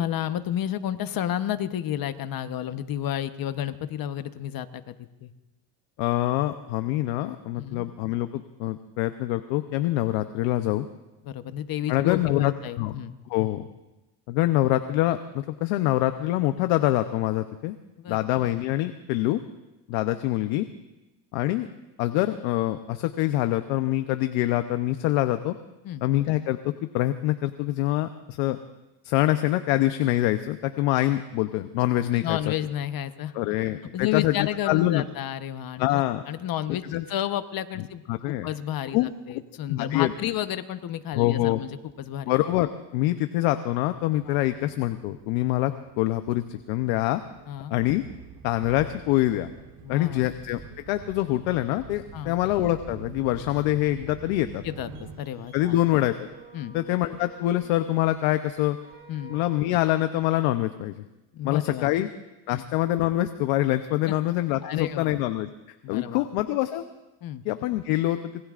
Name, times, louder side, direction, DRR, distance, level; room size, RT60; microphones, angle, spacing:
voice 1, 0.0-4.9 5.2-5.3 7.6-7.9 11.2-13.1 18.0-18.2 25.8-26.0 32.2-33.3 33.9-36.0 36.3-36.8 37.1-39.0 39.3-41.7 42.0-42.3 44.3-44.4 47.5-47.7 49.8-50.3 52.1-52.4 54.6-55.8 56.5-56.8 59.1-59.3 61.3-61.9 62.5-62.6 64.1-64.2 64.6-65.1 65.8-66.2 67.2-67.4, left 11 dB, 50° left, 11 dB, 1.0 m, -31 dB
voice 2, 6.0-10.9 11.9-13.0 13.3-13.7 14.3-17.7 18.1-19.4 19.9-20.7 21.3-21.7 22.0-25.5 26.0-28.6 29.0-32.4 33.3-34.4 34.7-35.0 35.8-36.2 36.8-37.0 38.1-38.5 38.9-39.4 39.7-40.1 41.1-41.6 42.3-47.2 47.7-48.0 48.4-49.5 49.9-50.6 50.9-54.6 55.5-56.2 56.7-58.8 59.3-61.0 61.4-62.1 62.5-65.5 65.9-66.8 67.4-68.2, left 15 dB, 90° left, 9 dB, 0.8 m, -25 dB
sound 1, 43.8-55.1, right 6 dB, 65° right, 3.2 m, -46 dB
sound 2, 54.7-60.5, right 4 dB, 25° right, 2.8 m, -50 dB
25.5 x 20.5 x 2.5 m, 1.0 s
cardioid pair, 120°, 45 cm